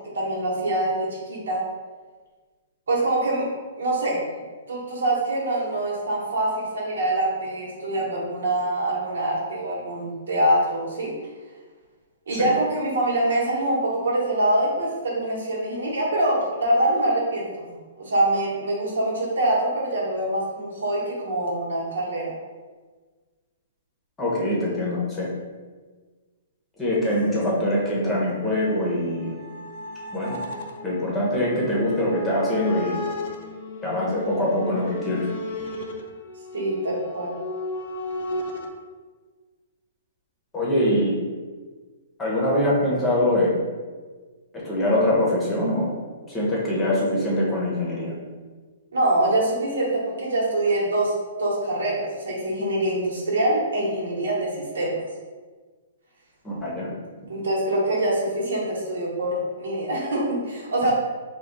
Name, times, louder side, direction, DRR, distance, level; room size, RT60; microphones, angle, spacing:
voice 1, 0.0-1.6 2.9-3.5 3.8-4.2 4.7-11.1 12.3-22.3 36.5-37.4 48.9-51.1 51.4-55.0 56.7-56.8 57.3-60.9, right 1 dB, 90° right, -3 dB, 1.2 m, -24 dB
voice 2, 24.2-25.3 26.8-29.4 30.1-30.4 30.8-33.1 33.8-35.3 40.5-41.1 42.2-43.6 44.5-45.9 46.3-48.1 56.4-56.9, left 1 dB, 10° left, -5 dB, 0.8 m, -23 dB
sound 1, 28.0-38.7, left 2 dB, 50° left, 0.5 m, -35 dB
3.4 x 2.3 x 3.9 m, 1.4 s
hypercardioid pair, 160°, 0 cm